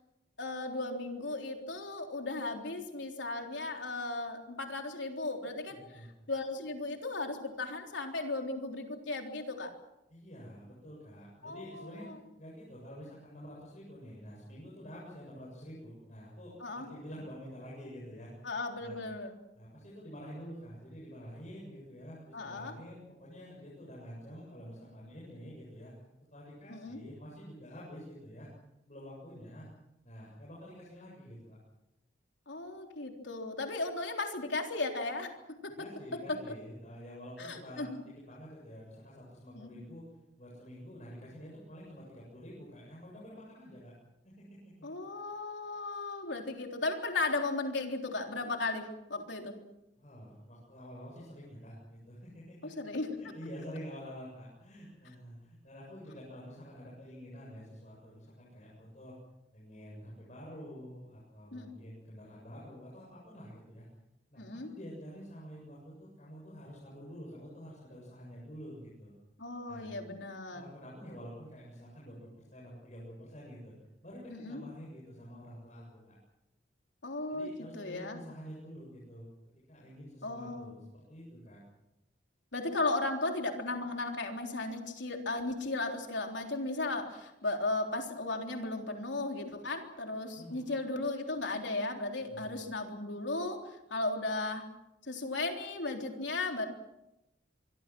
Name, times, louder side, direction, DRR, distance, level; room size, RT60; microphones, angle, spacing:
voice 1, 0.4-5.8 6.3-9.7 11.4-12.2 16.6-16.9 18.4-19.4 22.3-22.8 26.7-27.0 32.5-35.3 35.6-35.7 36.3-36.4 37.4-37.9 39.5-39.8 44.8-49.5 52.6-53.1 61.5-61.7 64.4-64.8 69.4-70.6 74.3-74.6 77.0-77.5 77.7-78.2 80.2-80.8 82.5-94.7 95.0-96.7, left 2 dB, 85° left, 3 dB, 3.6 m, -36 dB
voice 2, 5.7-6.1 10.1-12.1 12.4-18.5 18.8-19.0 19.6-25.9 26.3-28.5 28.8-29.7 30.0-31.6 35.8-40.0 40.4-43.9 44.2-44.9 50.0-52.9 53.2-59.2 59.5-63.9 64.3-69.1 69.7-70.0 70.5-73.7 74.0-76.1 77.3-79.3 79.7-81.6 90.4-90.6 92.2-92.5, equal, 40° left, -4 dB, 7.7 m, -48 dB
25.5 x 24.5 x 6.2 m, 0.90 s
head